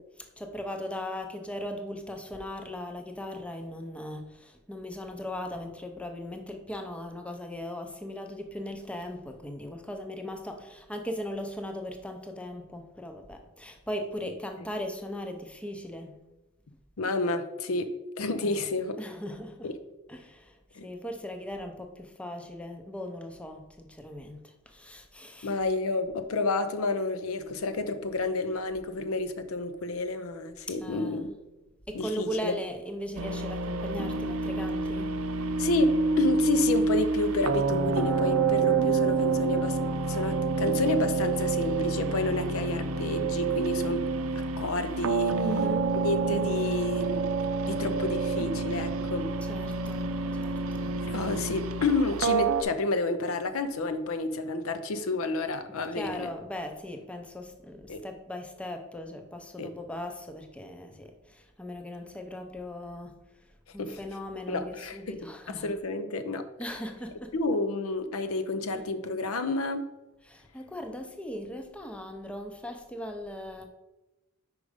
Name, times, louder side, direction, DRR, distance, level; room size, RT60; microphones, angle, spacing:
voice 1, 0.2-16.1 18.4-18.6 19.0-19.7 20.1-20.6 20.8-25.5 30.8-31.4 31.9-35.2 45.4-45.9 49.5-51.2 55.9-63.2 63.7-65.7 66.6-67.3 68.7-68.8 70.3-73.6, left 1 dB, 5° left, 4 dB, 0.5 m, -38 dB
voice 2, 17.0-17.9 18.2-19.0 19.6-19.7 20.7-20.9 25.4-31.3 31.9-32.6 35.6-44.0 44.6-45.4 46.0-47.3 47.7-49.3 51.0-56.3 57.9-58.0 59.6-59.7 63.8-64.0 64.5-65.2 65.5-66.4 67.3-69.9, left 2 dB, 85° left, 10 dB, 0.6 m, -30 dB
hard(drive)decisions, 33.2-52.6, right 4 dB, 75° right, 0.5 m, -28 dB
5.2 x 4.8 x 5.0 m, 1.0 s
head